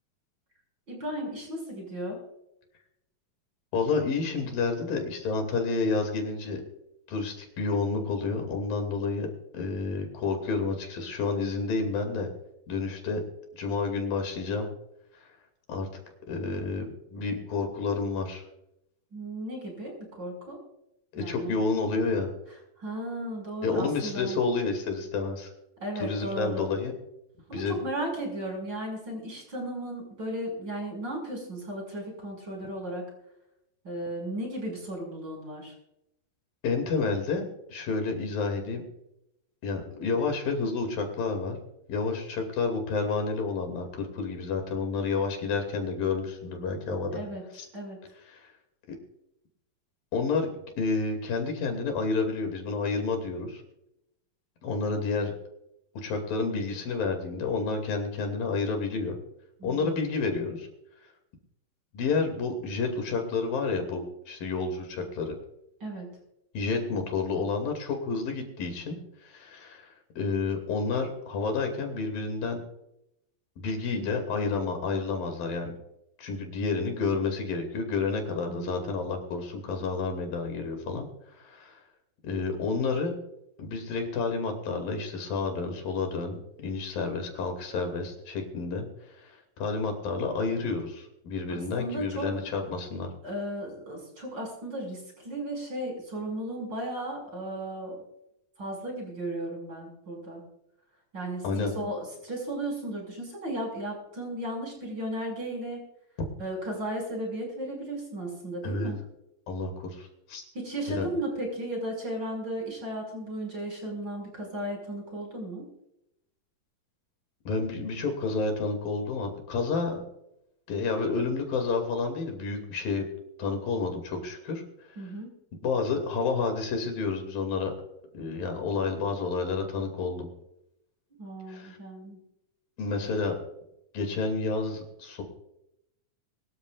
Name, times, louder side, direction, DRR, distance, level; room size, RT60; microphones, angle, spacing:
voice 1, 0.9-2.2 19.1-20.6 21.1-21.6 22.8-24.4 25.8-26.7 27.5-33.1 33.8-35.7 47.1-47.4 47.7-48.0 59.6-60.0 65.8-66.1 78.2-79.0 91.5-92.3 93.2-98.0 98.6-100.4 101.1-105.8 106.4-109.0 110.5-115.7 125.0-125.3 131.2-132.2, right 1 dB, 30° right, 0 dB, 6.5 m, -35 dB
voice 2, 3.7-6.6 7.1-9.3 9.5-12.3 12.7-13.2 13.5-14.7 15.7-16.0 16.3-18.4 21.1-22.3 23.6-25.5 26.0-26.9 27.5-27.8 36.6-38.8 39.6-41.6 41.9-47.2 47.5-47.7 48.3-48.5 48.9-49.0 50.1-50.5 50.8-53.6 54.6-55.3 56.0-59.2 59.6-60.7 61.9-65.3 66.5-69.9 70.2-72.6 73.6-75.7 76.2-81.1 81.4-81.8 82.2-83.1 83.6-93.1 101.4-101.7 108.6-108.9 109.5-110.4 110.9-111.1 117.5-120.0 120.7-123.1 123.4-124.6 125.6-127.7 128.1-130.3 131.5-131.8 132.8-133.4 133.9-135.2, left 4 dB, 75° left, 4 dB, 4.1 m, -30 dB
24.0 x 13.0 x 2.5 m, 0.83 s
omnidirectional pair, 4.1 m